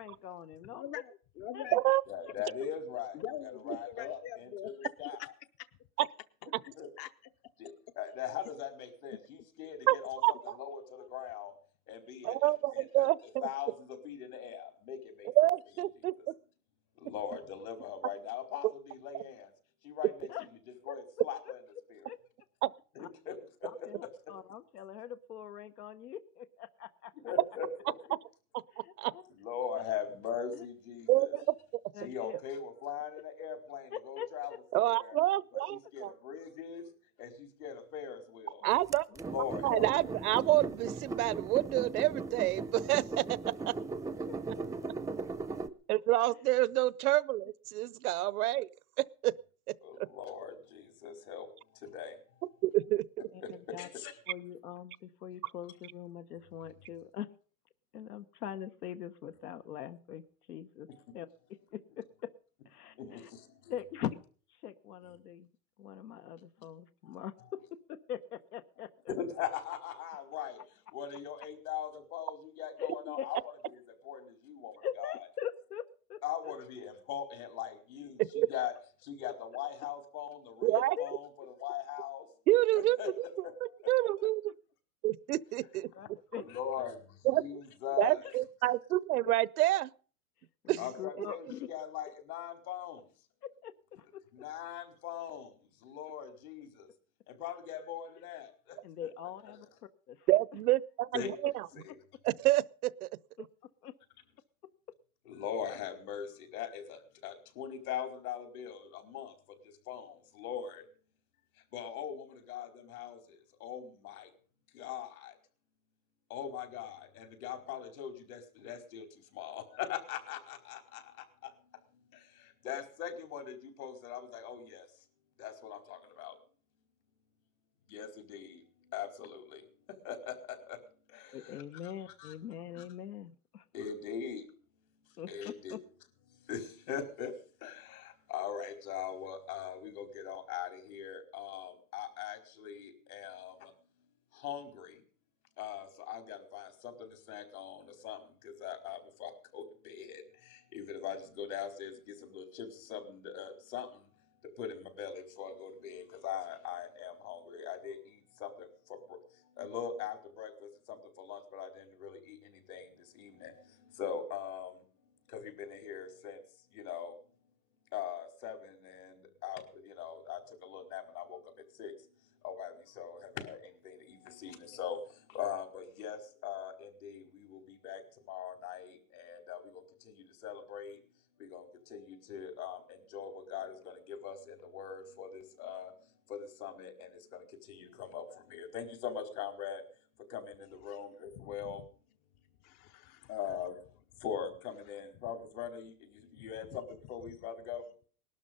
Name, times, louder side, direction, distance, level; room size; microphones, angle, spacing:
voice 1, 0.0-0.8 1.5-1.6 11.0-11.1 20.3-20.4 20.9-21.2 22.0-22.2 23.0-23.1 23.8-27.1 28.7-29.2 30.5-30.6 31.3-31.4 31.9-32.4 33.9-34.3 39.6-39.7 44.3-44.4 53.5-53.9 54.3-57.3 57.9-60.2 60.5-60.9 61.1-62.3 62.6-63.3 63.7-64.2 64.5-65.5 65.8-69.1 72.8-73.3 74.8-76.5 81.0-81.1 85.9-86.4 86.8-86.9 88.2-88.4 89.2-89.3 90.6-91.7 93.4-94.2 98.8-100.3 101.1-101.2 103.4-103.5 103.8-103.9 131.3-133.6 135.2-135.8, left 10 dB, 85° left, 1.4 m, -43 dB
voice 2, 0.7-1.8 3.1-5.3 6.6-7.1 191.4-191.7 192.6-193.3, left 12 dB, 35° left, 0.7 m, -43 dB
voice 3, 2.1-5.2 6.8-6.9 7.6-7.7 8.0-11.5 11.9-13.1 13.4-15.3 16.2-16.3 17.0-19.5 19.8-20.3 20.8-21.6 21.9-22.1 22.9-23.9 27.2-27.7 29.4-31.3 32.0-35.2 35.5-35.6 35.9-36.8 37.2-38.7 39.3-39.9 49.8-51.5 51.8-52.2 53.4-54.2 63.0-63.4 63.7-63.8 69.1-70.6 70.9-75.2 76.2-78.2 78.5-78.7 79.0-82.3 82.7-83.1 83.8-83.9 86.4-87.0 87.3-88.3 90.8-93.0 94.3-95.5 95.8-96.9 97.3-99.1 101.1-101.3 101.7-102.0 105.2-109.3 109.9-110.8 111.7-113.2 113.6-114.3 114.7-115.3 116.3-119.0 119.3-121.0 122.1-122.2 122.6-124.9 125.4-126.4 127.9-128.6 128.9-129.6 130.0-130.8 131.1-131.9 132.2-132.3 132.7-132.8 133.7-134.4 135.3-135.8 136.5-137.3 137.6-143.7 144.3-145.0 145.6-148.2 148.4-150.2 150.5-153.9 154.6-158.0 158.4-159.2 159.6-162.4 162.7-163.5 164.0-164.8 165.3-166.4 166.7-167.1 167.9-171.4 171.8-171.9 172.4-175.0 175.3-178.0 178.3-180.1 180.4-181.0 181.4-185.9 186.3-188.2 188.5-189.8 190.3-191.8 193.3-193.7 194.2-195.9 196.3-196.8 197.1-197.8, left 9 dB, 70° left, 4.9 m, -41 dB
voice 4, 12.2-13.2 15.4-16.3 22.6-22.7 29.0-29.1 31.1-31.5 34.7-36.1 38.6-39.1 39.6-43.4 43.6-43.7 45.9-48.7 49.0-49.3 49.7-49.8 52.6-53.0 78.2-78.5 80.6-81.0 82.5-83.2 83.9-84.5 85.0-85.9 87.2-87.4 88.0-89.9 90.7-90.8 91.2-91.3 100.3-101.7 102.2-103.1, right 17 dB, 75° right, 0.9 m, -28 dB
sound 1, 38.9-45.7, right 3 dB, 10° right, 0.6 m, -38 dB
20.0 x 12.0 x 5.4 m
supercardioid pair, 135°, 45 cm